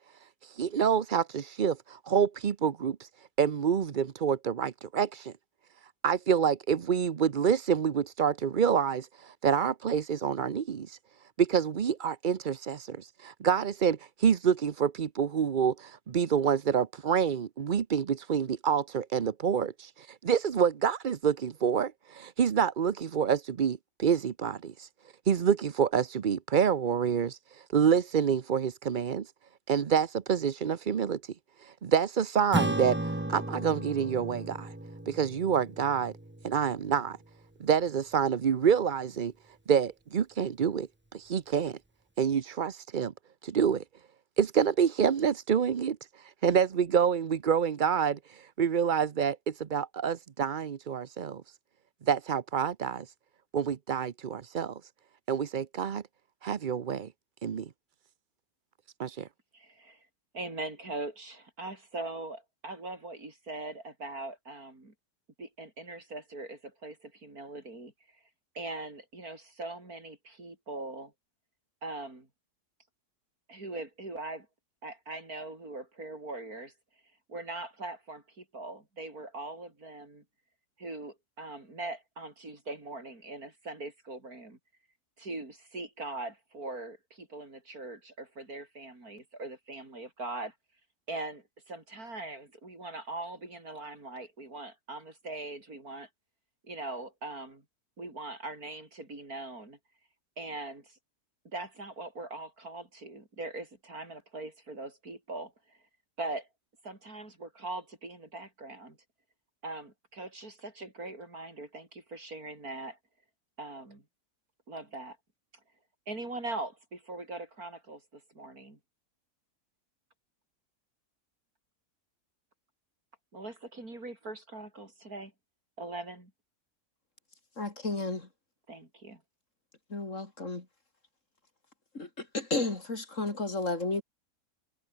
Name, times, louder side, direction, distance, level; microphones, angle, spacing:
voice 1, 0.4-3.1 3.4-5.3 6.0-11.0 11.4-24.9 25.3-29.3 29.7-31.3 31.6-34.7 35.1-36.1 36.4-37.2 37.6-39.3 39.7-41.8 42.2-43.1 43.4-43.8 44.4-51.4 52.1-53.1 53.5-54.8 55.3-56.0 56.4-57.1 57.4-57.7 59.0-59.3, right 7 dB, 45° right, 0.7 m, -27 dB
Acoustic guitar / Strum, 32.5-37.2, right 1 dB, 10° right, 1.2 m, -35 dB
voice 2, 59.5-60.0 60.3-64.9 65.4-67.9 68.5-71.1 71.8-72.3 73.5-74.5 74.8-76.7 77.3-80.2 80.8-84.6 85.2-90.5 91.1-96.1 96.6-97.6 98.0-99.8 100.4-101.0 101.4-105.8 106.2-106.5 106.8-109.0 109.6-113.0 113.6-114.0 114.7-115.2 116.1-118.8 123.3-125.3 125.8-126.3 128.7-129.2, right 2 dB, 70° right, 6.1 m, -41 dB
voice 3, 127.6-128.3 129.9-130.6 131.9-134.0, left 2 dB, 50° left, 4.2 m, -32 dB
omnidirectional pair, 1.6 m